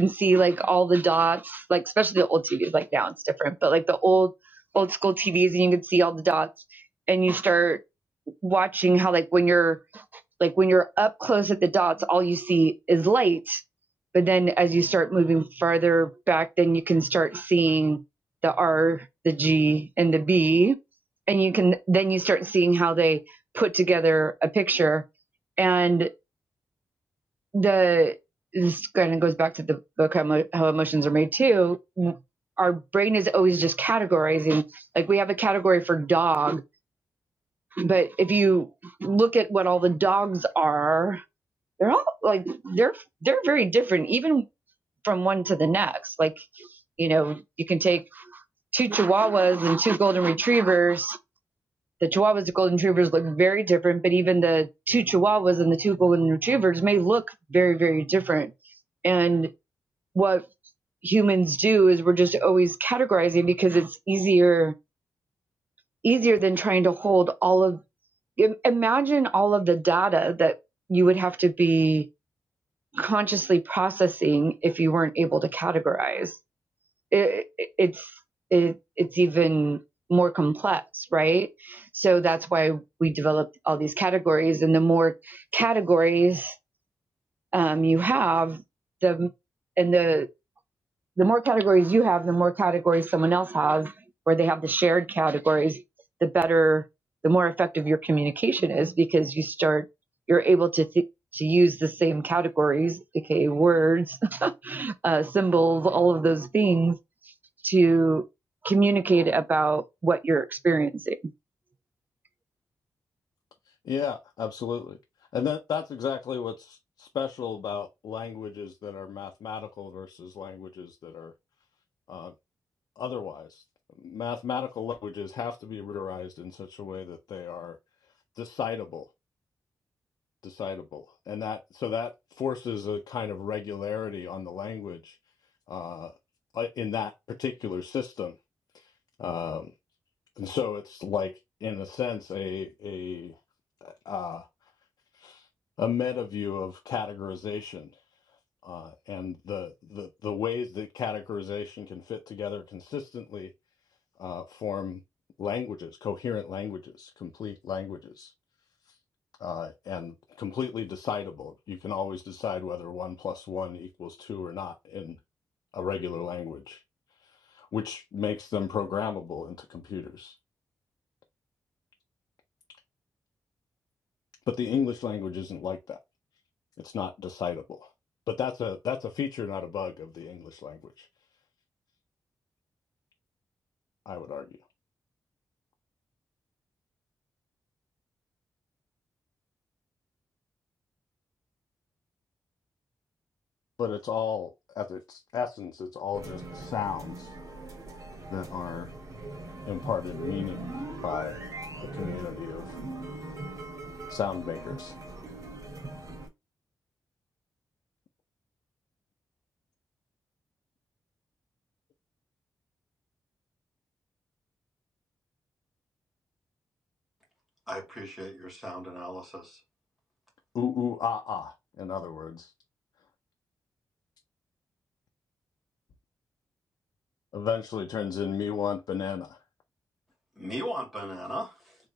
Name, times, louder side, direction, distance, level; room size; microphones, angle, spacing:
voice 1, 0.0-4.3 4.7-6.8 7.1-7.8 8.4-10.0 10.4-13.6 14.1-18.0 18.4-20.8 21.3-23.2 23.5-25.0 25.6-26.1 27.5-28.2 28.5-32.2 32.6-36.6 37.8-41.2 41.8-44.5 45.0-46.7 47.0-47.4 47.7-48.2 48.7-51.2 52.0-57.2 57.5-58.5 59.0-59.5 60.2-60.4 61.0-64.7 66.0-67.8 68.4-70.5 70.9-72.1 72.9-76.4 77.1-78.1 78.5-79.8 80.1-86.5 87.5-88.6 89.0-89.3 89.8-90.3 91.2-93.9 94.3-95.8 96.2-96.8 97.2-99.8 100.3-101.0 101.3-107.0 107.6-108.3 108.6-111.2, right 3 dB, 30° right, 0.5 m, -22 dB
voice 2, 113.7-115.0 115.3-121.3 122.1-122.3 123.0-123.6 124.0-127.8 128.3-129.1 130.4-135.2 135.7-136.1 136.5-138.4 138.7-138.9 139.2-139.7 140.4-143.3 143.8-144.5 145.1-145.5 145.8-148.0 148.6-153.5 154.2-155.0 155.4-158.3 159.4-165.2 165.7-166.8 167.2-170.4 174.5-176.0 176.8-177.9 178.3-181.1 184.1-184.5 193.8-197.4 198.3-198.9 199.7-200.7 201.0-201.4 201.8-202.8 204.1-204.9 220.5-222.5 227.3-229.4, left 7 dB, 80° left, 0.6 m, -34 dB
sound 1, 196.1-206.3, right 2 dB, 55° right, 1.8 m, -40 dB
voice 3, 217.7-219.6 230.4-231.8, equal, ahead, 2.1 m, -37 dB
3.7 x 3.3 x 2.8 m
wide cardioid pair, 130°, 7 cm